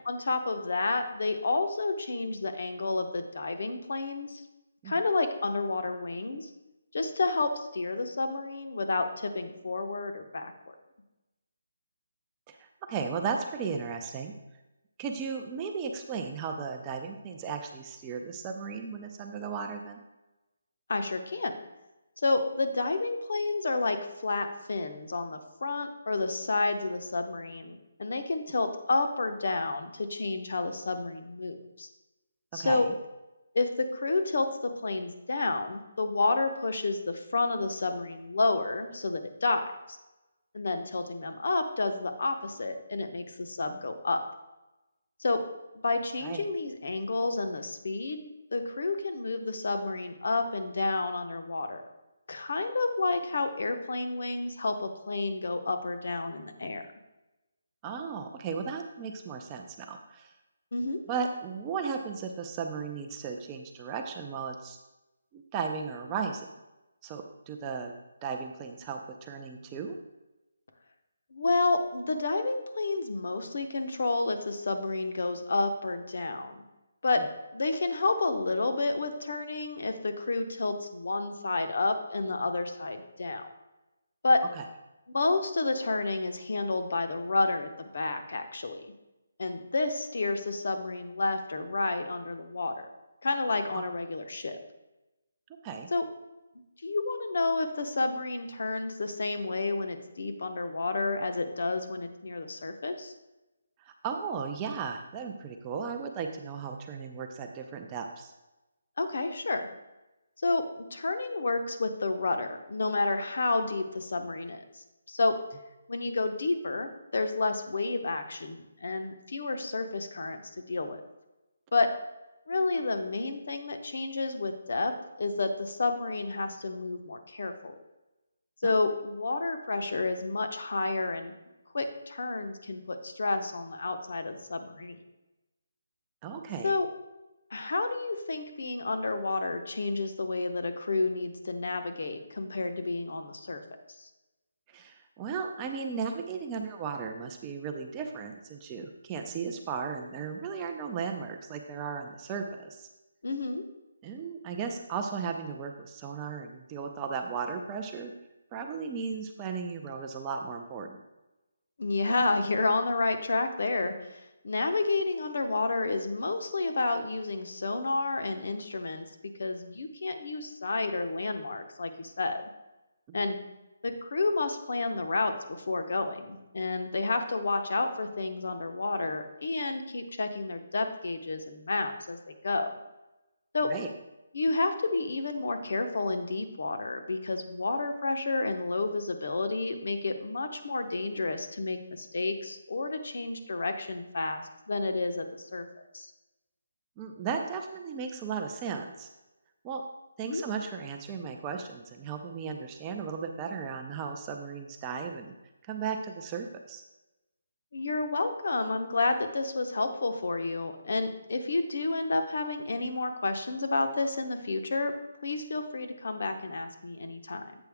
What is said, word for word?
On top of that, they also change the angle of the diving planes, kind of Mhm. like underwater wings, just to help steer the submarine without tipping forward or backward. Okay, well, that's pretty interesting. Could you maybe explain how the diving planes actually steer the submarine when it's under the water then? I sure can. So, the diving planes are like flat fins on the front or the sides of the submarine, and they can tilt up or down to change how the submarine moves. So, Okay. if the crew tilts the planes down, the water pushes the front of the submarine lower so that it dives. And then tilting them up does the opposite and it makes the sub go up. So, by Right. changing these angles and the speed, the crew can move the submarine up and down underwater, kind of like how airplane wings help a plane go up or down in the air. Oh, okay. Well, that makes more sense now. hmm But what happens if a submarine needs to change direction while it's diving or rising? So, do the diving planes help with turning too? Well, the diving planes mostly control if the submarine goes up or down, but Mm. they can help a little bit with turning if the crew tilts one side up and the other side down. But Okay. most of the turning is handled by the rudder at the back, actually. And this steers the submarine left or right under the water, kind of like on Oh, a regular ship. okay. So, do you want to know if the submarine turns the same way when it's deep underwater as it does when it's near the surface? Oh, yeah. That'd be pretty cool. I would like to know how turning works at different depths. Okay, sure. So, turning works with the rudder, no matter how deep the submarine is. So, when you go deeper, there's less wave action and fewer surface currents to deal with. But really, the main thing that changes with depth is that the submarine has to move more carefully. So, Okay. water pressure is much higher, and quick turns can put stress on the outside of the submarine. Okay. So, how do you think being underwater changes the way that a crew needs to navigate compared to being on the surface? Well, I mean, navigating underwater must be really different since you can't see as far and there really are no landmarks like there are on the surface. hmm And I guess also having to work with sonar and deal with all that water pressure probably means planning your route is a lot more important. Yeah, you're on the right track there. Navigating underwater is mostly about using sonar and instruments because you can't use sight or landmarks, like you said. Mhm. And the crew must plan the routes before going, and they have to watch out for things underwater and keep checking their depth gauges and maps as they go. So, Right. you have to be even more careful in deep water because water pressure and low visibility make it much more dangerous to make mistakes or to change direction fast than it is at the surface. Mm, that definitely makes a lot of sense. Well, thanks so much for answering my questions and helping me understand a little bit better on how submarines dive and come back to the surface. You're welcome. I'm glad that this was helpful for you. And if you do end up having any more questions about this in the future, please feel free to come back and ask me anytime.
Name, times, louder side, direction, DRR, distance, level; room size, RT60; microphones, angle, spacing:
voice 1, 0.0-4.4 4.8-6.5 6.9-10.5 20.9-21.5 22.2-31.9 32.5-32.9 33.5-39.7 40.5-44.2 45.2-45.4 45.8-48.2 48.5-51.8 52.3-56.8 60.7-61.0 71.3-76.6 77.0-77.3 77.5-83.5 84.2-84.4 85.1-88.8 89.4-92.9 93.2-94.6 95.9-96.1 96.8-103.1 109.0-109.7 110.4-115.4 115.9-121.0 121.7-121.9 122.5-127.8 128.6-131.3 131.7-135.0 136.6-136.9 137.5-143.6 144.0-144.1 153.2-153.6 161.8-169.1 169.4-172.4 173.1-173.4 173.8-182.7 183.5-183.7 184.3-195.2 195.5-195.7 195.9-196.1 200.2-200.5 207.7-214.9 215.2-217.5, left 3 dB, 55° left, 7 dB, 0.8 m, -30 dB
voice 2, 12.5-14.3 15.0-20.0 32.6-32.9 46.2-46.4 57.8-60.3 61.1-64.8 65.3-66.5 67.0-67.9 68.2-70.0 84.6-84.7 93.7-93.8 95.6-95.9 103.8-108.3 128.6-128.7 136.2-136.7 144.7-152.9 154.0-158.1 158.5-161.0 173.1-173.2 183.7-183.9 197.0-199.1 199.6-199.8 200.2-205.3 205.6-206.8, right 6 dB, 15° right, 4 dB, 0.4 m, -35 dB
8.0 x 5.6 x 3.5 m, 1.0 s
hypercardioid pair, 175°, 0 cm